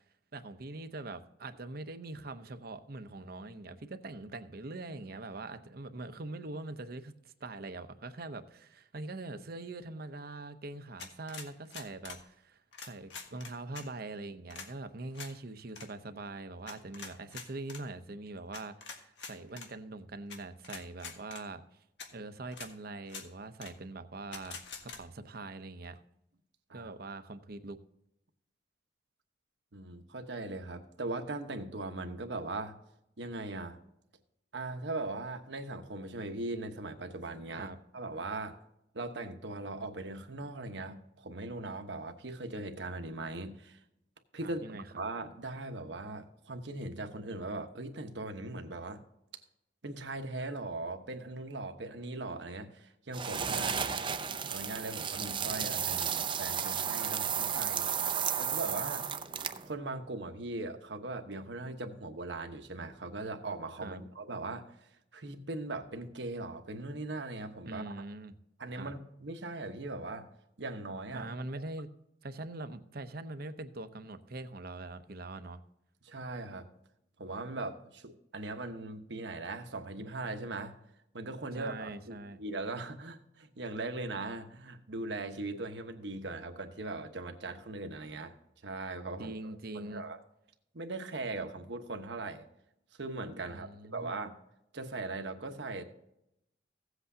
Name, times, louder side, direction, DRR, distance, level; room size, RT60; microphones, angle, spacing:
voice 1, 0.3-7.2 7.4-21.6 22.1-26.0 26.7-27.8 37.6-37.8 44.4-44.9 63.8-64.0 67.6-68.4 68.7-68.9 71.1-71.9 72.2-75.6 81.5-82.4 89.2-90.0 93.5-94.2, right 2 dB, 55° right, 10 dB, 0.8 m, -43 dB
sound 1, 11.0-12.2 12.7-13.9 14.5-14.7 15.1-15.3 15.7-15.9 16.7-17.8 18.5-19.7 20.3-20.4 20.6-21.4 22.0-22.1 22.5-22.7 23.1-23.3 23.6-23.7 24.3-25.0, left 5 dB, 75° left, 1.5 m, -45 dB
voice 2, 29.7-32.8 33.2-33.8 34.5-38.6 38.9-43.8 44.3-49.0 49.8-54.0 54.5-57.9 58.4-59.1 59.7-64.7 65.1-68.0 68.6-70.3 70.6-71.3 71.5-71.6 76.0-76.7 77.2-80.7 81.1-88.3 88.6-90.2 90.7-92.4 93.0-94.3 94.7-95.8, right 2 dB, 75° right, 6 dB, 1.1 m, -39 dB
sound 2, 53.1-59.7, right 7 dB, 25° right, 0.5 m, -33 dB
16.5 x 8.1 x 2.8 m, 0.81 s
head